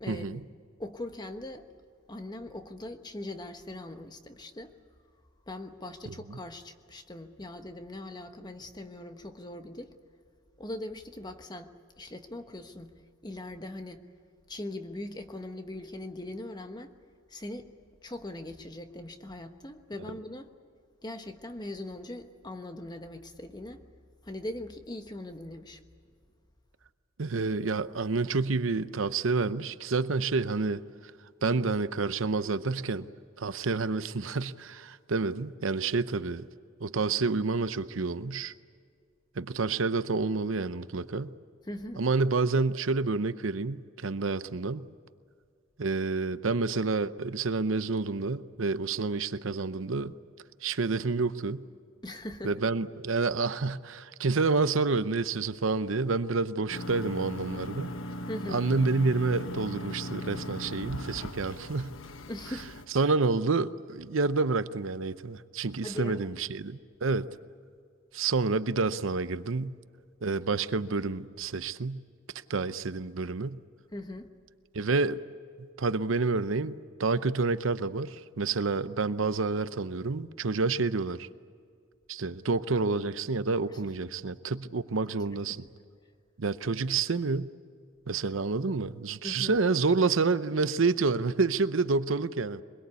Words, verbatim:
Hı Ee, hı. Okurken de annem okulda Çince dersleri almamı istemişti. Ben Hı başta çok hı. karşı çıkmıştım. Ya dedim ne alaka, ben istemiyorum, çok zor bir dil. O da demişti ki bak sen işletme okuyorsun. İleride hani Çin gibi büyük ekonomili bir ülkenin dilini öğrenmen seni çok öne geçirecek demişti hayatta. Ve ben bunu gerçekten mezun olunca anladım ne demek istediğini. Hani dedim ki iyi ki onu dinlemişim. Ee, ya annen çok iyi bir tavsiye vermiş ki zaten şey hani ben de hani karışamazlar derken tavsiye vermesinler demedim. Yani şey tabii o tavsiyeye uyman da çok iyi olmuş. E, bu tarz şeyler zaten olmalı yani mutlaka. Hı hı. Ama hani bazen şöyle bir örnek vereyim kendi hayatımdan. Ee, ben mesela liseden mezun olduğumda ve o sınavı işte kazandığımda hiçbir hedefim yoktu. Ve ben yani kimse de bana sormadı ne istiyorsun falan diye. Ben biraz boşluktaydım o anlamlarda. Hı hı. Annem benim yerime doldurmuştu resmen şeyi, seçim kağıdını. Sonra ne oldu? Yarıda bıraktım yani eğitimi. Çünkü Hadi ya. istemediğim bir şeydi. Evet. Sonra bir daha sınava girdim. Ee, başka bir bölüm seçtim. Bir tık daha istediğim bir bölümü. Hı hı. E ve hadi bu benim örneğim. Daha kötü örnekler de var. Mesela ben bazı aileler tanıyorum. Çocuğa şey diyorlar. İşte doktor olacaksın ya da okumayacaksın. Yani tıp okumak zorundasın. Ya çocuk istemiyor. Mesela anladın mı? Z- Hı hı. Düşünsene ya, zorla sana bir mesleği itiyorlar. Böyle bir şey yok. Bir de doktorluk yani.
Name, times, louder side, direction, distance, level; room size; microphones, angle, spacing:
voice 1, 0.1-0.4 6.3-6.4 20.1-20.2 27.2-30.8 31.4-33.1 33.4-36.4 36.8-38.5 39.4-41.3 42.0-44.9 45.8-50.1 50.6-51.6 52.4-57.9 58.5-61.9 62.9-67.3 68.1-69.8 70.2-72.0 72.5-73.6 74.7-75.2 75.6-81.3 82.1-85.6 86.4-87.5 88.1-92.6, right 4 dB, 70° right, 0.7 m, -29 dB
voice 2, 0.8-1.7 2.1-4.7 5.5-9.9 10.6-13.0 13.2-14.1 14.5-16.9 17.3-17.7 18.0-20.5 21.0-23.8 24.2-25.8 41.7-42.1 52.0-52.5 58.3-58.6 62.3-62.8 65.8-66.3 73.9-74.3 85.3-85.6 89.2-89.6, left 1 dB, 20° left, 1.2 m, -40 dB
sound 1, 56.7-62.8, left 1 dB, 75° left, 1.2 m, -39 dB
23.5 x 22.0 x 8.3 m
head